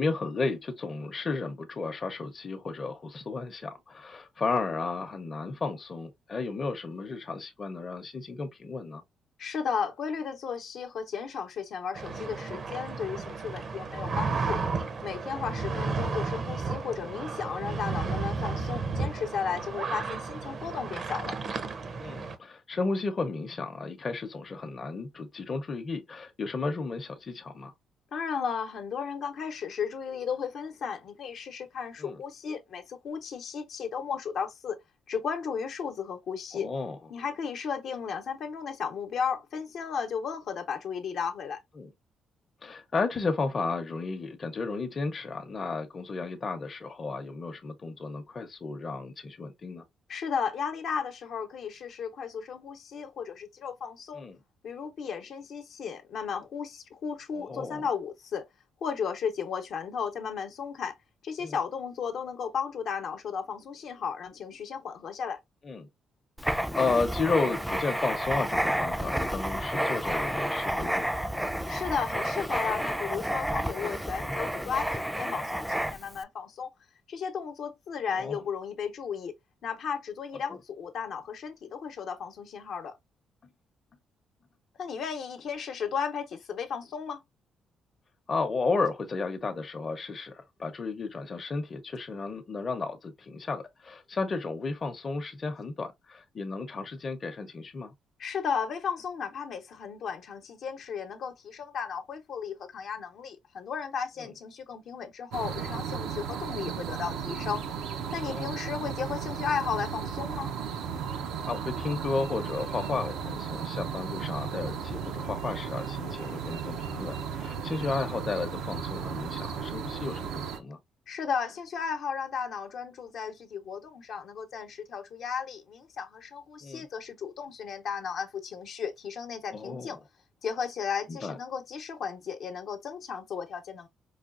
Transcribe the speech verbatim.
明明很累，却总是忍不住啊刷手机或者胡思乱想，反而啊很难放松。哎，有没有什么日常习惯能让心情更平稳呢？是的，规律的作息和减少睡前玩手机的时间，对于情绪稳定很有帮助。每天花十分钟做深呼吸或者冥想，让大脑慢慢放松，坚持下来就会发现心情波动变小了。嗯，深呼吸或冥想啊，一开始总是很难注集中注意力，有什么入门小技巧吗？当然了，很多人刚开始时注意力都会分散，你可以试试看数嗯，呼吸，每次呼气、吸气都默数到四，只关注于数字和呼吸。哦，你还可以设定两三分钟的小目标，分心了就温和的把注意力拉回来。嗯，哎，这些方法啊容易感觉容易坚持啊。那工作压力大的时候啊，有没有什么动作能快速让情绪稳定呢？是的，压力大的时候可以试试快速深呼吸，或者是肌肉放松，嗯，比如闭眼深吸气，慢慢呼吸呼出，做三哦，到五次，或者是紧握拳头，再慢慢松开。这些嗯小动作都能够帮助大脑收到放松信号，让情绪先缓和下来。嗯。呃，肌肉逐渐放松啊，这种方法跟是坐着也适合用吗？是的，很适合啊。你比如说双手握拳，手指抓紧，肩膀耸起，再慢慢放松。这些动作自然又哦，不容易被注意，哪怕只做一两组，大脑和身体都会收到放松信号的。那你愿意一天试试多安排几次微放松吗？啊，我偶尔会在压力大的时候啊试试，把注意力转向身体，确实能能让脑子停下来。像这种微放松，时间很短，也能长时间改善情绪吗？是的，微放松哪怕每次很短，长期坚持也能够提升大脑恢复力和抗压能力。很多人发现嗯，情绪更平稳之后，日常兴趣和动力也会得到提升。那你平时会结合兴趣爱好来放松吗？啊，我会听歌或者画画来放松。下班路上啊戴耳机或者画画时啊，心情会变得更平稳。兴趣爱好带来的放松和冥想和深呼吸有什么不同呢？是的，兴趣爱好让大脑专注在具体活动上，能够暂时跳出压力。冥想和深呼吸嗯，则是主动训练大脑安抚情绪，提升内在平静。哦，结合起来，既是明白。能够及时缓解，也能够增强自我调节能力。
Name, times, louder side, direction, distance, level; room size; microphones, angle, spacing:
voice 1, 0.0-9.0 13.9-14.1 15.6-16.0 22.0-27.7 32.0-32.2 36.5-37.0 41.8-41.9 42.6-49.8 54.1-54.4 57.3-57.9 61.4-61.5 65.6-65.9 66.4-71.2 73.8-73.9 78.2-78.4 88.3-97.9 104.2-104.3 108.2-108.5 111.5-120.8 126.6-126.8 129.5-130.0 131.1-131.4, left 3 dB, 40° left, 0.7 m, -33 dB
voice 2, 9.4-14.6 15.0-21.4 28.1-34.8 35.1-36.7 37.1-41.6 50.1-54.2 54.6-58.5 58.8-60.9 61.2-65.4 71.7-76.7 77.1-79.3 79.6-83.0 84.8-87.2 98.2-107.6 108.1-110.5 121.1-130.0 130.4-133.9, left 6 dB, 70° left, 0.8 m, -34 dB
Slurp Tea, 12.0-22.4, right 4 dB, 50° right, 0.6 m, -33 dB
Writing, 66.4-76.2, equal, 5° right, 0.4 m, -30 dB
sound 1, 105.3-120.6, right 7 dB, 90° right, 0.6 m, -35 dB
4.8 x 2.3 x 2.4 m
cardioid pair, 90°, 0 cm